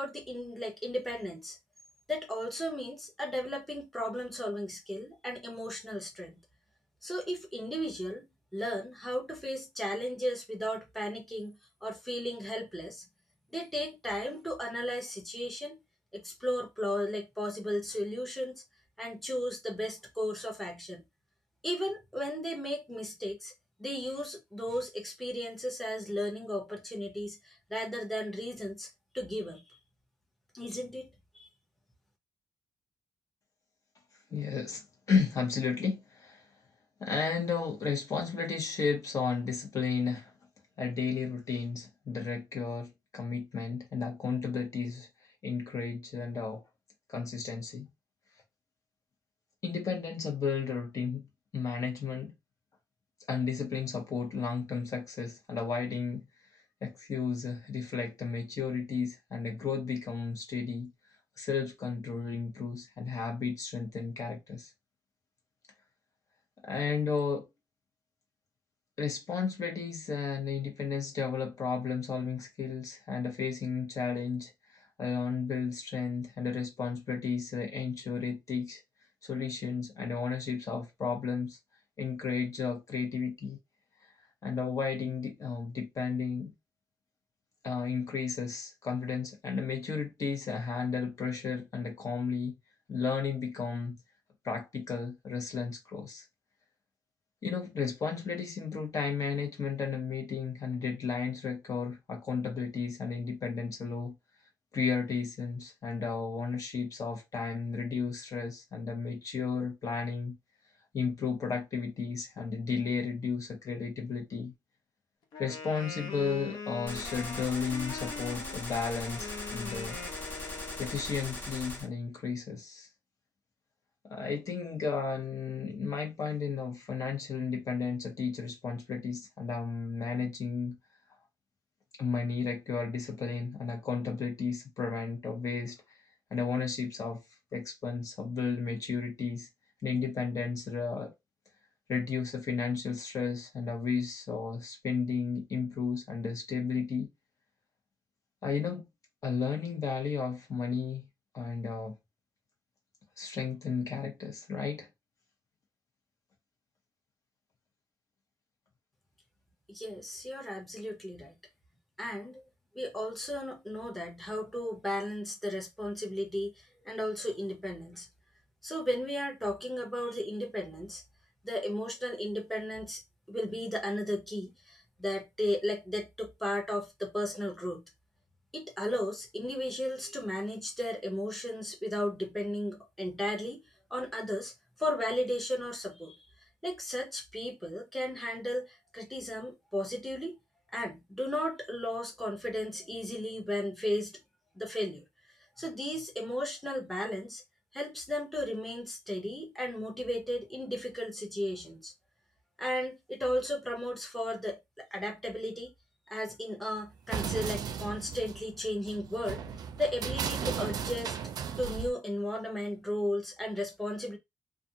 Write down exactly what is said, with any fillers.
about the in, like independence. That also means a developing problem solving skill and emotional strength. So if individual learn how to face challenges without panicking or feeling helpless, they take time to analyze situation, explore plo- like possible solutions and choose the best course of action. Even when they make mistakes, they use those experiences as learning opportunities rather than reasons to give up, isn't it? Yes, absolutely. And uh, responsibility shapes on discipline, uh, daily routines, the require commitment and accountabilities encourage and uh, consistency. Independence uh, build routine management and discipline support long-term success and avoiding excuse uh, reflect the maturities and the growth becomes steady, self-control improves and habits strengthen characters. And uh, responsibilities and independence develop problem solving skills and facing challenge alone build strength and the responsibilities uh, ensure ethics solutions and ownerships of problems encourage uh, creativity and avoiding de- uh, depending uh, increases confidence and maturities uh, handle pressure and calmly learning become practical resilience grows. You know, responsibilities improve time management and a meeting and deadlines require accountabilities and independence allow priorities and uh, ownerships of time reduce stress and a mature planning improve productivities and delay reduce credibility. Responsible uh, scheduling support a balance and uh, efficiently and increases. I think uh, in my point in the financial independence, uh, teach responsibilities, and um, managing money require discipline and accountabilities, prevent of waste, and ownerships of expense, uh, build maturities, and independence, uh, reduce the financial stress, and always uh, spending improves and the stability. Uh, you know, a learning value of money and uh, strengthen characters, right? Yes, you're absolutely right. And we also kn- know that how to balance the responsibility and also independence. So when we are talking about the independence, the emotional independence will be the another key that they, like that took part of the personal growth. It allows individuals to manage their emotions without depending entirely on others for validation or support. Like such people can handle criticism positively and do not lose confidence easily when faced the failure. So these emotional balance helps them to remain steady and motivated in difficult situations, and it also promotes for the adaptability, as in a consider like constantly changing world, the ability to adjust to new environment roles and responsibilities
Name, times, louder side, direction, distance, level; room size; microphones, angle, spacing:
voice 1, 0.0-1.6 2.1-6.4 7.0-8.2 8.5-13.0 13.5-15.8 16.1-18.6 19.0-21.0 21.6-23.5 23.8-29.8 30.5-31.1 31.3-31.5 159.7-161.4 162.0-162.4 162.7-168.1 168.6-171.0 171.4-173.0 173.3-177.8 178.5-183.6 183.9-186.3 186.6-190.4 190.7-194.1 194.5-195.0 195.6-197.4 197.7-201.9 202.6-205.7 206.1-209.4 209.8-211.2 211.6-214.2, left 1 dB, ahead, 0.7 m, -35 dB
voice 2, 34.3-36.5 37.0-40.3 40.8-45.1 45.4-46.6 47.1-47.9 49.6-51.3 51.5-52.3 53.3-56.2 56.8-60.9 61.4-64.7 66.6-67.5 69.0-78.8 79.2-81.6 82.0-83.6 84.4-86.5 87.6-92.5 92.9-94.0 94.4-96.2 97.4-104.1 104.7-110.4 110.9-114.5 115.4-120.0 120.8-122.9 124.1-130.8 132.0-135.8 136.3-137.2 137.5-139.5 139.8-141.1 141.9-147.1 148.4-148.9 149.2-151.1 151.3-151.9 153.2-154.9, left 5 dB, 50° left, 1.0 m, -33 dB
Wind instrument woodwind instrument, 115.3-121.2, left 5 dB, 90° left, 0.7 m, -42 dB
Gunshot gunfire, 116.9-121.9, left 1 dB, 25° left, 1.0 m, -40 dB
sound 1, 207.1-211.9, right 7 dB, 65° right, 0.4 m, -36 dB
2.5 x 2.4 x 2.7 m
cardioid pair, 115°, 7 cm